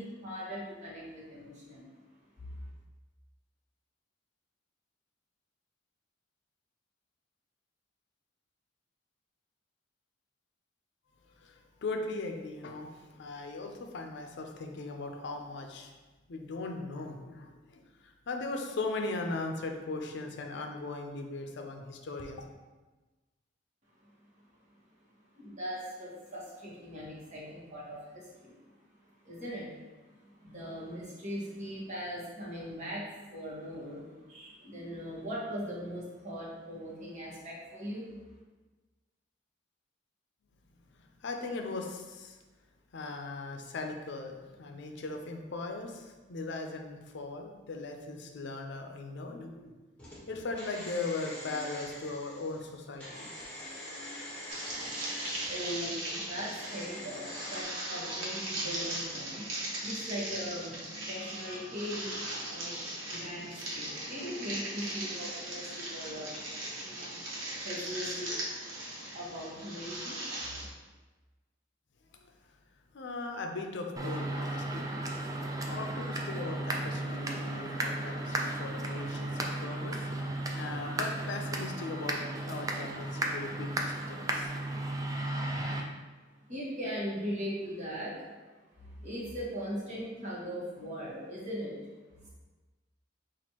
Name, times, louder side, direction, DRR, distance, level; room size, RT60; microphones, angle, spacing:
voice 1, 0.0-1.9 2.4-2.6 25.3-28.6 29.2-29.7 30.2-38.1 55.5-59.4 59.8-60.7 61.0-62.8 63.1-66.3 66.7-67.2 67.6-68.3 69.1-70.2 70.5-70.6 86.5-88.3 88.8-91.7, equal, 40° right, -7 dB, 1.3 m, -40 dB
voice 2, 11.2-15.9 16.3-22.4 41.2-42.4 42.9-49.8 50.3-53.3 72.1-72.6 72.9-74.9 75.7-80.0 80.6-84.5, left 3 dB, 65° left, 4 dB, 0.5 m, -39 dB
sound 1, 50.0-57.6, left 1 dB, 5° left, 1.2 m, -44 dB
sound 2, 54.5-70.6, right 1 dB, 80° right, 1.1 m, -38 dB
sound 3, 74.0-85.8, right 1 dB, 20° right, 0.4 m, -34 dB
6.0 x 2.5 x 2.9 m, 1.2 s
head